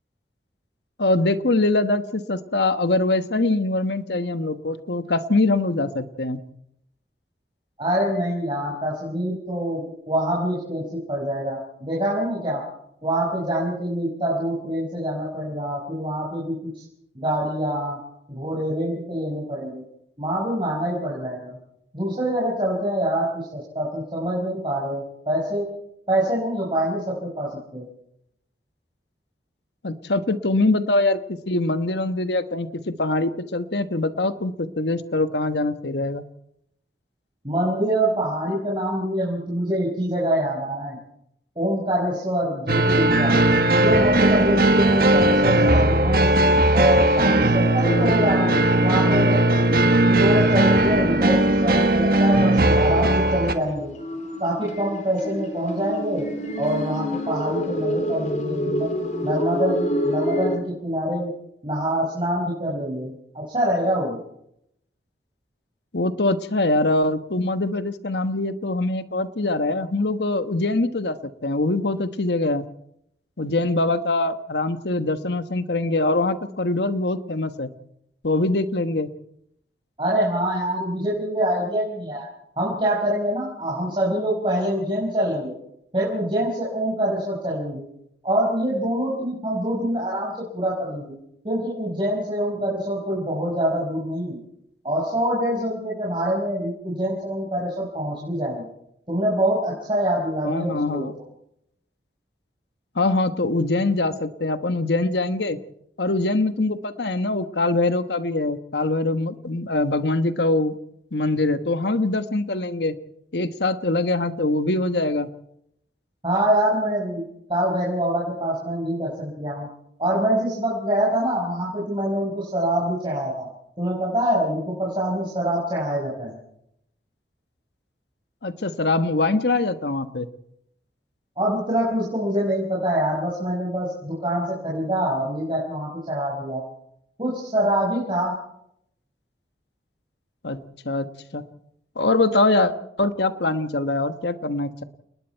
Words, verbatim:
और देखो, लेह लद्दाख से सस्ता अगर वैसा ही इन्वायरमेंट चाहिए हम लोग को तो कश्मीर हम लोग जा सकते हैं। अरे नहीं यार, कश्मीर तो वहां भी एक्सपेंसिव पड़ जाएगा। देखा नहीं क्या, वहां पे जाने के लिए इतना दूर ट्रेन से जाना पड़ेगा, फिर वहां पे भी कुछ गाड़ियाँ घोड़े रेंट पे लेने पड़ेंगे। वहां भी महंगा ही पड़ जाएगा। दूसरी जगह चलते हैं यार, कुछ सस्ता। तुम समझ नहीं पा रहे हो, पैसे पैसे नहीं हो पाएंगे सबके पास इतने। अच्छा, फिर तुम ही बताओ यार, किसी मंदिर वंदिर या कहीं किसी पहाड़ी पे चलते हैं। फिर बताओ, तुम कुछ सजेस्ट करो कहाँ जाना सही रहेगा। मंदिर और पहाड़ी का नाम लिए हम तो मुझे एक ही जगह याद आ रहा है, ओमकारेश्वर ज्योतिर्लिंग। ये मतलब जैसे कि ओमकारेश्वर जाते हैं और काफी सस्ता ही पड़ेगा। वहाँ पे दो चलेंगे, बहुत सारा खर्चा है, बस आराम से चले जाएंगे, काफी कम पैसे में पहुंच जाएंगे। और वहाँ पे पहाड़ी पे मजे कर लेंगे, नर्मदा नर्मदा जी के किनारे नहा स्नान भी कर लेंगे। अच्छा रहेगा वो। वो तो अच्छा है यार। और तुम मध्य प्रदेश का नाम लिए तो हमें एक और चीज आ रहा है, हम लोग उज्जैन भी तो जा सकते हैं, वो भी बहुत अच्छी जगह है। उज्जैन बाबा का आराम से दर्शन वर्शन करेंगे, और वहाँ का कॉरिडोर भी बहुत फेमस है, तो वो भी देख लेंगे। अरे हाँ यार, मुझे तो ये आइडिया नहीं है। हम क्या करेंगे ना, हम सभी लोग पहले उज्जैन चलेंगे, फिर उज्जैन से ओमकारेश्वर चलेंगे। और ये दोनों ट्रिप हम दो दिन में आराम से पूरा कर लेंगे, क्योंकि उज्जैन से ओमकारेश्वर कोई बहुत ज्यादा दूर नहीं है। और सौ डेढ़ सौ रुपये के भाड़े में उज्जैन से ओमकारेश्वर पहुंच भी जाएंगे। तुमने बहुत अच्छा याद दिला हाँ दिया हाँ हाँ। उसको। हाँ हाँ, तो उज्जैन जा सकते हैं अपन, उज्जैन जाएंगे। और उज्जैन में तुमको पता है ना, वो काल भैरव का भी है, काल भैरव म- अ, भगवान जी का वो मंदिर है, तो वहाँ भी दर्शन कर लेंगे। एक साथ लगे हाथ तो वो भी हो जाएगा। हाँ यार, मैं काल भैरव बाबा के पास में भी दर्शन किया हूँ। और मैं जिस वक्त गया था ना, वहां पे तो मैंने उनको शराब भी चढ़ाया था। तुम्हें पता है, उनको प्रसाद में शराब चढ़ाया जाता है। अच्छा, शराब में वाइन चढ़ाया जाता है वहाँ पे? अब इतना कुछ तो मुझे नहीं पता यार, बस मैंने बस दुकान से खरीदा और ले जाके वहां पे चढ़ा दिया। कुछ शराब ही था। अच्छा अच्छा। और बताओ यार, और क्या प्लानिंग चल रहा है, और क्या करना है? अच्छा।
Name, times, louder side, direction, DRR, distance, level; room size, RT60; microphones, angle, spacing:
voice 1, 1.0-6.4 29.8-36.2 65.9-72.7 73.4-77.7 78.2-79.1 100.4-101.2 102.9-105.6 106.0-110.7 111.1-113.0 113.3-115.3 128.4-130.3 140.4-141.4 142.0-144.8, left 2 dB, 75° left, 10 dB, 1.2 m, -23 dB
voice 2, 7.8-12.6 13.0-16.8 17.1-18.0 18.3-19.8 20.2-21.6 21.9-25.7 26.1-27.8 37.4-41.0 41.5-43.4 43.8-46.3 46.7-48.5 48.8-49.6 50.0-53.9 54.4-56.3 56.6-58.9 59.2-61.3 61.6-64.2 80.0-82.3 82.6-85.6 85.9-87.8 88.2-91.2 91.4-94.4 94.8-98.7 99.1-101.1 116.2-119.7 120.0-123.5 123.8-126.3 131.4-136.6 137.2-138.3, right 1 dB, 30° right, -5 dB, 5.1 m, -25 dB
sound 1, 42.7-53.5, right 1 dB, 55° right, 1.6 m, -18 dB
sound 2, 47.4-52.7 53.5-60.6, equal, 40° left, 3.5 m, -29 dB
29.5 x 19.5 x 4.5 m, 0.75 s
head